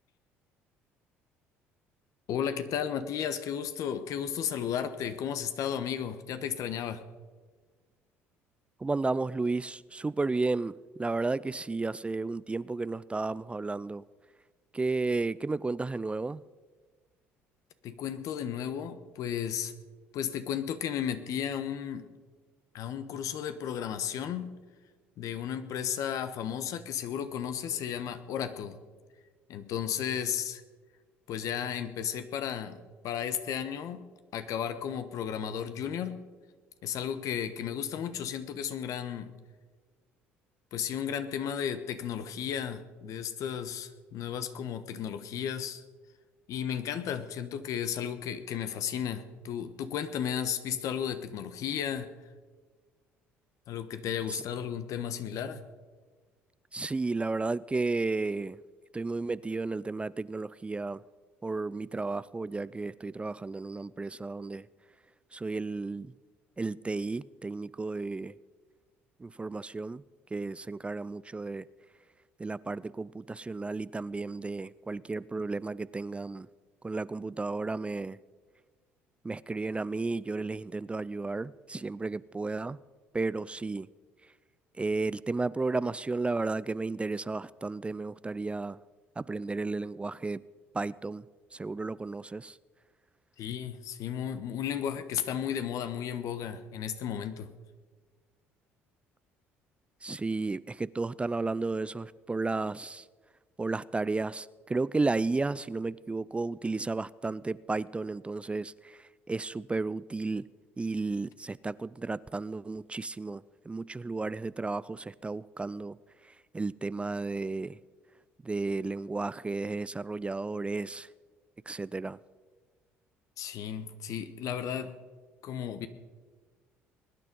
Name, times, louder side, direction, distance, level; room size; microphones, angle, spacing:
voice 1, 2.3-7.0 17.8-19.7 20.1-22.1 22.7-24.6 25.2-28.8 29.5-30.6 31.3-34.1 34.3-36.3 36.8-39.3 40.7-45.8 46.5-52.1 53.7-55.6 93.4-97.5 123.4-124.9 125.4-125.9, left 9 dB, 60° left, 1.2 m, -34 dB
voice 2, 8.8-14.0 14.7-16.4 54.3-54.4 56.7-58.6 58.9-61.0 61.4-64.7 65.3-66.1 66.6-68.4 69.2-70.0 70.3-71.6 72.4-76.5 76.8-78.2 79.2-82.8 83.1-83.9 84.8-88.8 89.2-90.4 90.7-91.3 91.5-92.6 100.0-103.1 103.6-110.4 110.8-117.8 118.4-121.1 121.7-122.2, right 3 dB, 20° right, 0.4 m, -33 dB
21.5 x 9.8 x 5.3 m
hypercardioid pair, 65°, 6 cm